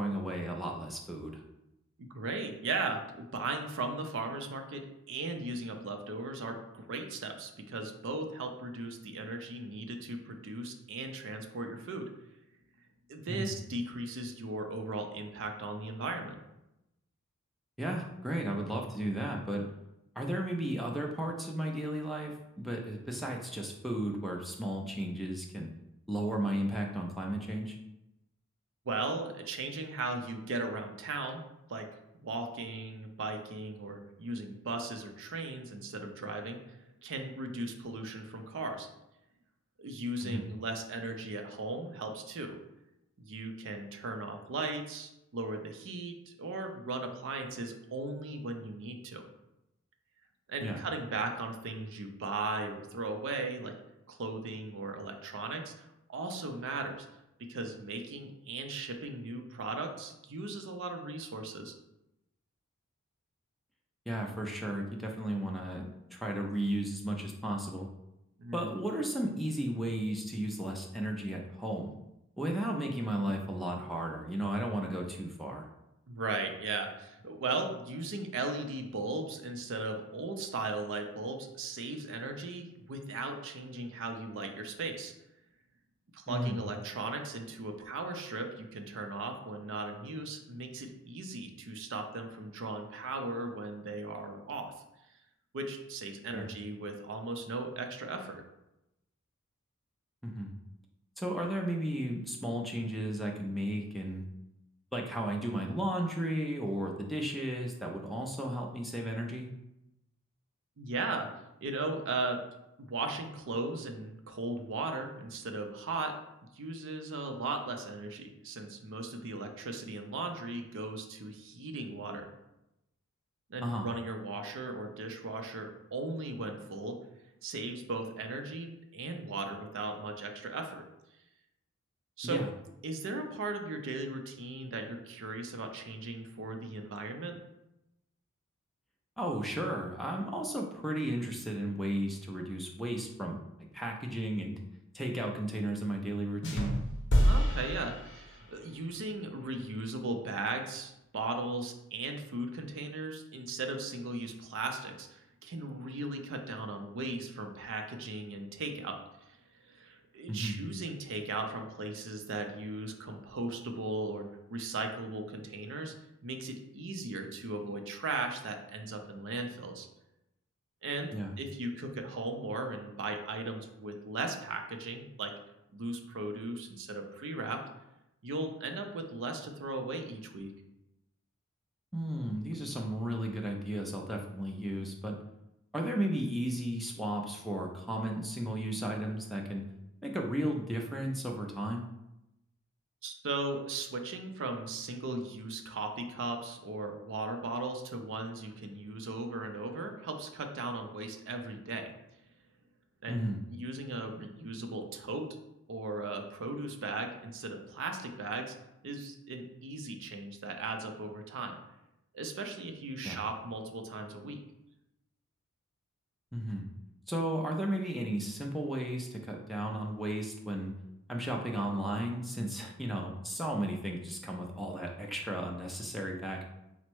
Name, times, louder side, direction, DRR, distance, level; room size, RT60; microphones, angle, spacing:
voice 1, 0.0-1.4 13.3-13.5 17.8-19.6 20.2-25.7 26.1-27.8 40.2-40.4 50.6-50.8 64.1-67.9 68.5-72.0 72.4-75.7 86.3-86.6 96.3-96.5 100.2-100.5 101.2-104.2 104.9-109.5 123.6-123.9 132.2-132.5 139.2-143.4 143.7-144.6 144.9-146.8 160.3-160.6 171.1-171.3 181.9-185.2 185.7-189.7 190.0-191.8 203.1-203.4 213.0-213.2 216.3-216.7 217.1-220.7 221.1-226.4, right 1 dB, ahead, 0 dB, 0.4 m, -34 dB
voice 2, 2.0-12.1 13.1-16.4 28.9-31.4 31.7-31.9 32.2-38.9 39.8-42.6 43.2-49.2 50.5-53.8 54.1-57.1 57.5-61.7 68.4-68.7 76.1-85.1 86.1-94.7 95.5-98.4 110.8-111.3 111.6-112.4 112.8-116.2 116.5-122.3 123.5-127.0 127.4-130.8 132.2-132.4 132.8-137.4 147.2-159.0 159.3-165.9 166.2-169.9 170.8-171.1 171.4-175.3 175.7-177.6 178.2-180.5 193.0-201.9 203.0-205.3 205.7-208.6 208.8-211.6 212.1-214.4, right 2 dB, 60° right, 5 dB, 0.5 m, -37 dB
sound 1, 146.4-148.6, equal, 55° left, 0.7 m, -28 dB
4.1 x 2.1 x 4.5 m, 0.87 s
head